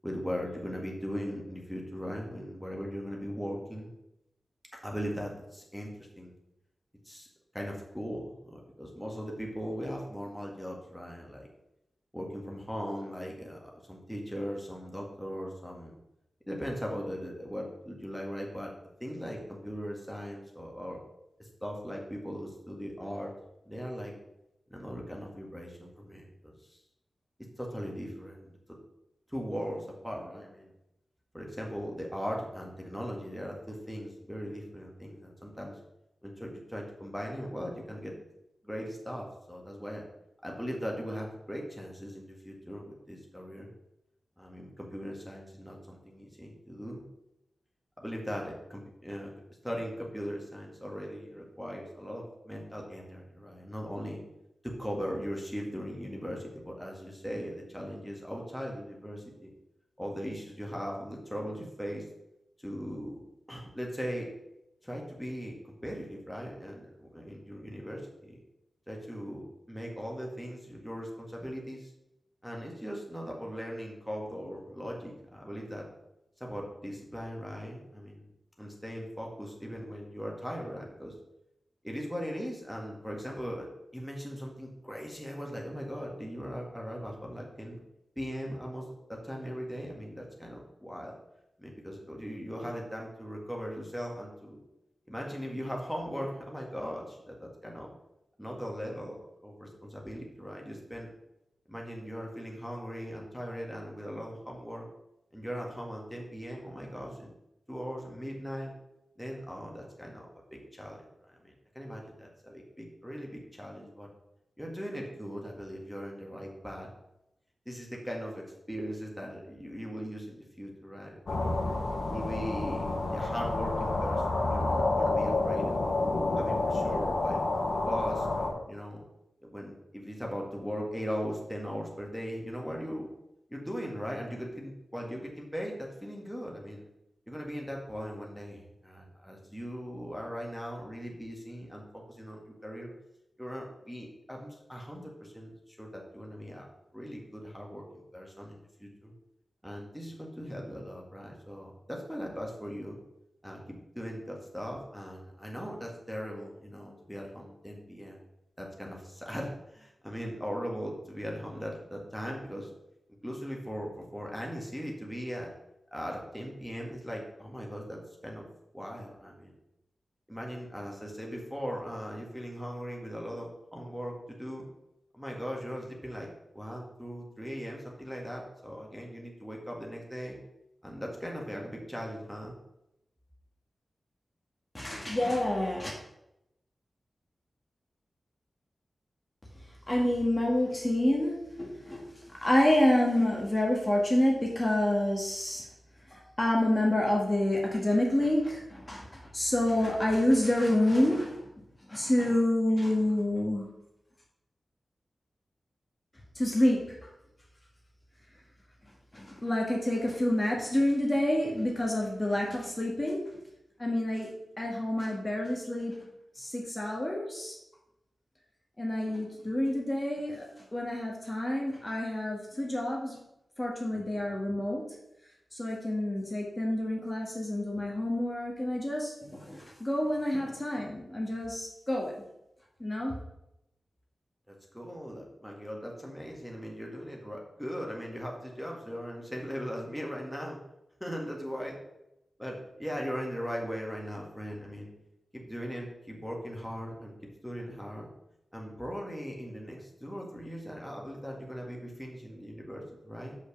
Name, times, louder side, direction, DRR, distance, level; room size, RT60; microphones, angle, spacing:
voice 1, 0.0-3.9 4.8-6.3 7.1-7.3 7.5-11.5 12.1-15.9 16.5-18.7 19.0-21.0 21.4-23.3 23.7-24.1 24.7-26.8 27.6-28.6 29.3-30.7 31.3-35.8 36.2-38.1 38.6-40.0 40.4-43.7 44.4-47.1 48.0-49.3 49.6-54.2 54.6-59.5 60.0-62.1 62.6-63.2 63.5-64.3 64.8-68.4 68.9-71.9 72.4-75.9 76.4-78.3 78.6-81.1 81.8-83.7 83.9-87.8 88.2-91.2 91.6-94.6 95.1-97.9 98.4-99.2 99.4-101.1 101.7-104.9 105.3-107.3 107.7-108.7 109.2-114.1 114.6-116.9 117.7-121.6 122.1-122.9 123.1-125.9 126.4-127.4 127.7-129.0 129.5-133.1 133.5-136.9 137.3-142.9 143.4-149.1 149.6-153.0 153.4-158.2 158.6-162.7 163.2-165.5 165.9-168.4 168.7-169.6 170.3-174.7 175.1-176.3 176.5-180.4 180.8-182.6 234.5-240.6 241.0-241.8 242.4-244.9 245.3-247.1 247.4-248.1 248.5-253.4, equal, ahead, -1 dB, 1.9 m, -39 dB
sound 1, 121.3-128.5, left 2 dB, 65° left, 1.8 m, -29 dB
voice 2, 184.7-185.9 189.9-192.0 192.4-195.7 196.1-201.4 201.9-203.7 206.4-206.8 209.1-213.2 213.8-214.3 214.6-216.0 216.4-217.6 218.8-220.5 220.7-223.2 223.6-224.8 225.5-232.1 232.8-233.1, left 1 dB, 20° left, -2 dB, 1.8 m, -28 dB
6.4 x 5.7 x 6.6 m, 0.85 s
wide cardioid pair, 85°, 0 cm